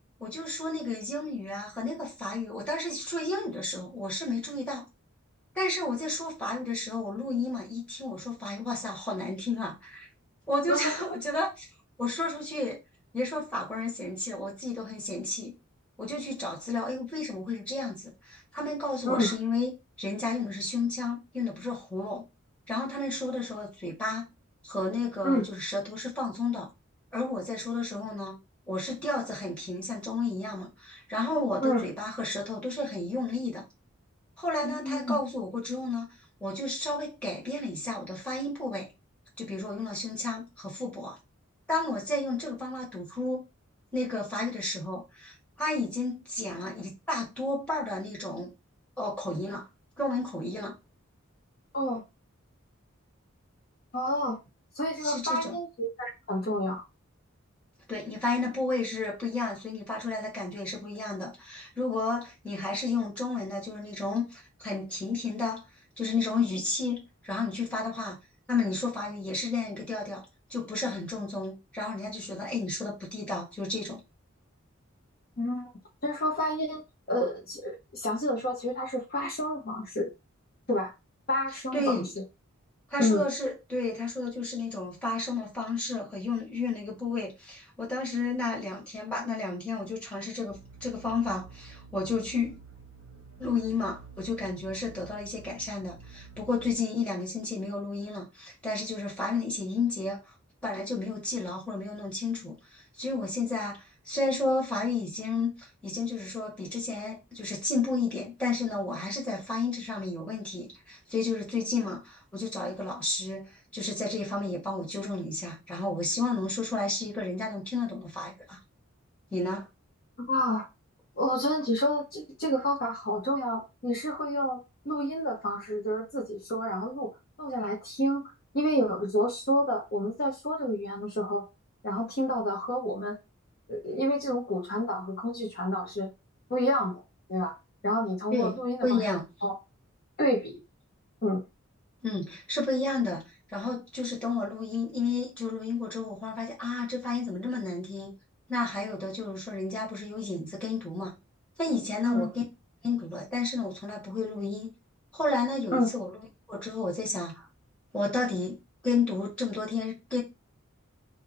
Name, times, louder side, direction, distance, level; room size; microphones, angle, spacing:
voice 1, 0.2-4.8 5.5-10.1 10.5-11.7 12.0-12.8 13.1-15.5 16.0-19.7 20.0-22.2 22.7-24.3 24.6-26.7 27.1-28.4 28.7-33.6 34.4-36.1 36.4-38.9 39.4-41.2 41.7-43.5 43.9-48.5 49.0-49.7 50.0-50.7 55.0-55.6 57.9-65.6 66.0-68.2 68.5-70.2 70.5-74.0 81.7-82.1 82.9-92.6 93.4-100.2 100.6-118.6 119.3-119.7 138.3-139.2 142.0-143.2 143.5-148.1 148.5-151.1 151.6-152.4 152.8-154.7 155.1-156.2 156.5-157.5 157.9-158.6 158.8-160.2, left 3 dB, 5° left, 1.3 m, -32 dB
voice 2, 10.7-11.2 19.1-19.3 25.2-25.4 31.6-31.9 34.6-35.2 51.7-52.0 53.9-54.4 54.8-56.8 75.4-75.6 76.0-76.8 77.1-80.1 80.7-80.9 81.3-82.0 83.0-83.2 120.2-120.7 121.2-124.6 124.8-127.1 127.4-131.4 131.8-133.2 133.7-136.1 136.5-137.0 137.3-137.5 137.8-139.0 139.4-139.5 140.2-140.6 141.2-141.4 152.0-152.3 155.7-155.9, left 1 dB, 45° left, 0.7 m, -29 dB
Voyage Into Space- A Bass Drone Synth, 90.5-96.7, right 4 dB, 60° right, 1.0 m, -49 dB
2.8 x 2.1 x 3.9 m
head